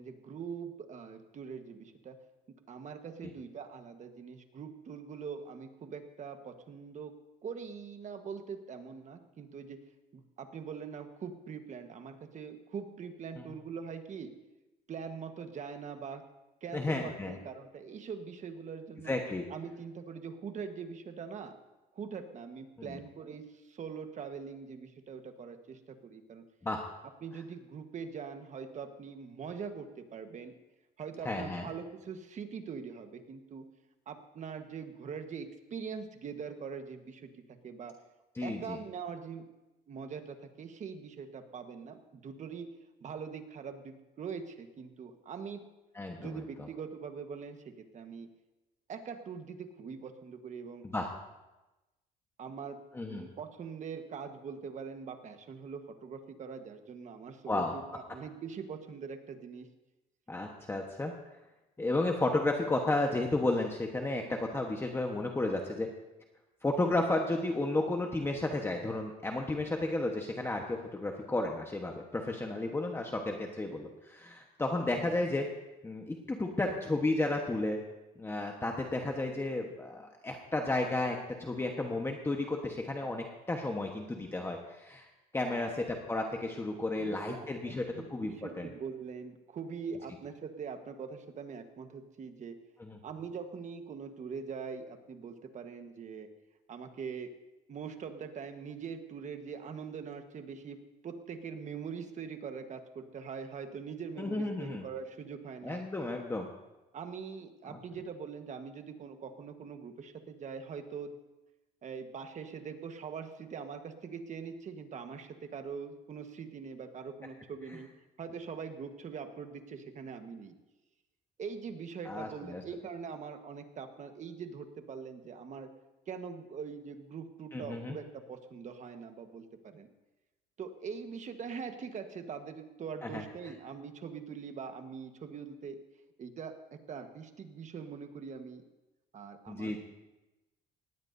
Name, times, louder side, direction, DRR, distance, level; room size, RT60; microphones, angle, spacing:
voice 1, 0.0-2.2 2.5-7.1 7.4-9.8 10.1-14.3 14.9-16.2 16.6-19.1 19.5-21.5 21.9-26.4 27.2-30.5 31.0-33.7 34.1-37.9 38.4-39.5 39.9-42.7 43.0-45.6 46.2-48.3 48.9-50.8 52.4-59.7 74.8-74.9 85.4-85.7 86.9-92.6 93.0-96.3 96.7-97.3 97.7-100.8 101.0-105.8 106.9-111.2 111.8-117.9 118.2-120.5 121.4-125.7 126.1-129.9 130.6-135.8 136.2-138.6 139.1-139.8, right 6 dB, 45° right, 7 dB, 1.4 m, -43 dB
voice 2, 16.7-17.4 19.1-19.4 22.8-23.0 26.6-26.9 31.2-31.6 38.3-38.8 45.9-46.4 50.8-51.1 52.9-53.2 57.5-57.7 60.3-61.1 61.8-65.9 66.6-75.5 75.8-77.8 78.2-85.1 85.3-88.7 92.8-93.0 104.2-104.9 105.6-106.5 107.7-107.8 122.1-122.6 127.5-128.0 133.0-133.2 139.5-139.8, left 2 dB, 15° left, 2 dB, 1.2 m, -33 dB
18.5 x 17.5 x 2.7 m, 1.0 s
cardioid pair, 110°, 17 cm